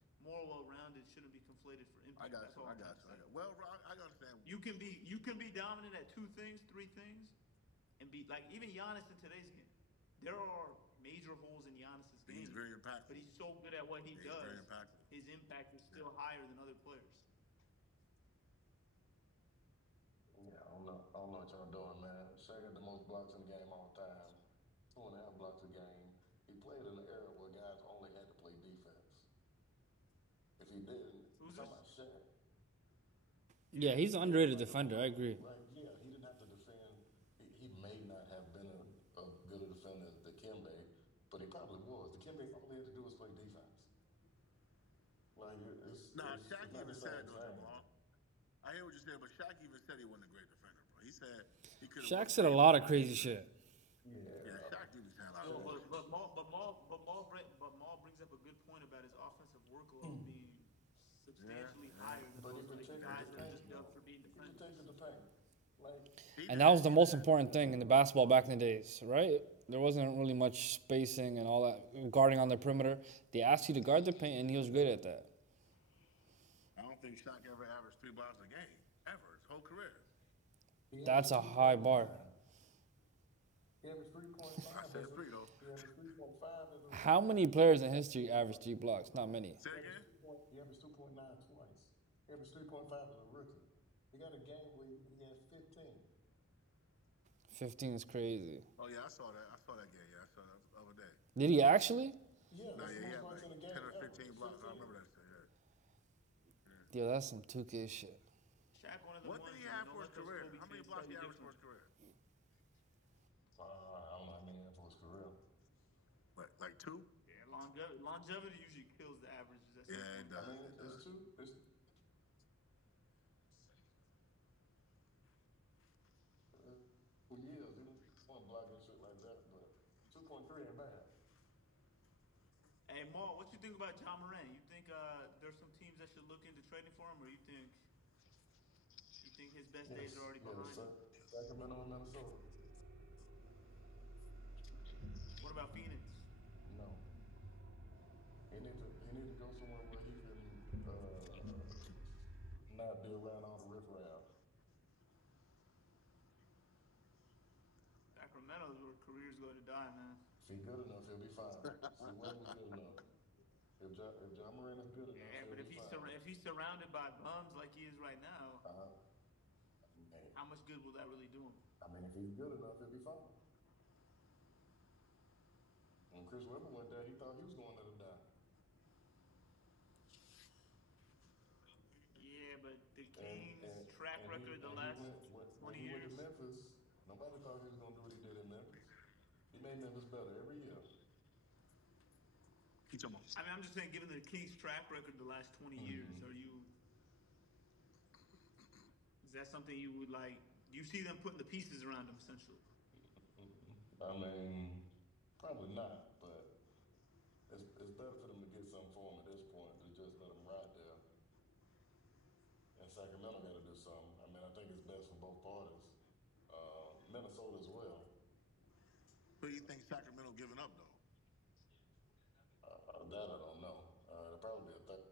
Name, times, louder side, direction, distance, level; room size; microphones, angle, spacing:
voice 1, 0.2-2.7 3.1-3.2 4.5-7.3 8.0-9.7 10.2-12.6 13.1-14.6 15.1-17.2 31.4-31.7 33.7-34.0 55.4-60.6 61.0-64.6 108.7-111.5 117.3-120.3 132.9-137.8 139.4-140.9 145.4-146.2 158.1-160.2 165.2-168.6 170.3-171.6 182.2-183.7 184.0-185.0 185.6-186.1 193.4-196.7 199.2-200.4 200.7-202.6, left 4 dB, 60° left, 1.0 m, -52 dB
voice 2, 2.2-4.5 12.3-13.2 14.1-15.1 15.9-16.1 45.1-45.2 46.1-47.8 48.6-51.5 51.8-53.3 54.4-55.8 61.4-62.2 63.0-63.3 66.4-67.2 73.9-74.2 75.6-80.0 83.0-83.1 84.7-85.9 89.6-90.0 98.8-101.2 102.8-105.5 106.6-107.0 109.2-111.9 115.9-117.0 119.9-121.0 123.5-123.8 125.2-125.4 125.8-126.4 128.2-128.3 129.8-130.2 131.4-132.8 137.2-137.8 138.1-139.6 141.3-141.4 142.1-142.2 143.2-145.5 146.3-146.7 147.3-147.6 147.9-148.5 151.3-152.7 154.7-158.2 159.2-159.5 160.3-160.5 161.6-163.0 163.3-163.8 169.5-170.0 173.6-176.2 178.0-178.2 178.5-182.0 187.0-187.5 188.7-189.6 191.4-193.4 196.4-199.0 202.5-204.0 205.3-205.4 206.9-207.5 211.3-213.0 214.8-214.9 216.4-217.1 218.6-221.0, left 6 dB, 80° left, 0.6 m, -55 dB
voice 3, 20.3-24.4 25.0-26.1 26.5-29.2 30.6-32.2 34.2-37.0 37.4-40.9 41.3-43.9 45.4-47.8 54.0-54.7 55.4-56.0 60.0-60.3 60.9-61.0 62.3-63.9 64.3-65.2 65.8-66.1 67.4-67.7 74.6-75.0 80.9-82.3 83.8-85.2 85.6-87.0 88.3-89.4 89.7-89.9 90.2-91.9 92.3-93.6 94.1-96.1 102.5-104.9 113.6-115.3 117.5-117.6 120.3-121.5 126.5-126.8 127.3-128.0 128.3-129.7 130.1-131.1 139.9-141.0 141.3-142.4 146.6-147.0 148.5-152.1 152.5-154.2 160.4-161.7 162.0-162.9 163.8-166.1 168.6-169.0 169.9-170.3 171.8-173.3 176.1-178.2 183.2-183.8 184.2-186.8 187.1-188.9 189.5-190.9 195.8-196.3 203.3-204.8 205.4-206.5 207.5-211.0 212.8-215.9 216.5-218.1 221.7-221.8 222.3-225.0, left 1 dB, 30° left, 2.2 m, -54 dB
voice 4, 33.7-35.4 52.0-53.4 66.5-69.4 69.7-75.2 81.1-82.1 86.9-89.5 97.5-98.6 101.4-102.1 106.9-108.2, right 5 dB, 35° right, 0.4 m, -32 dB
sound 1, 141.5-152.6, equal, 65° right, 2.1 m, -54 dB
12.5 x 12.0 x 4.9 m
head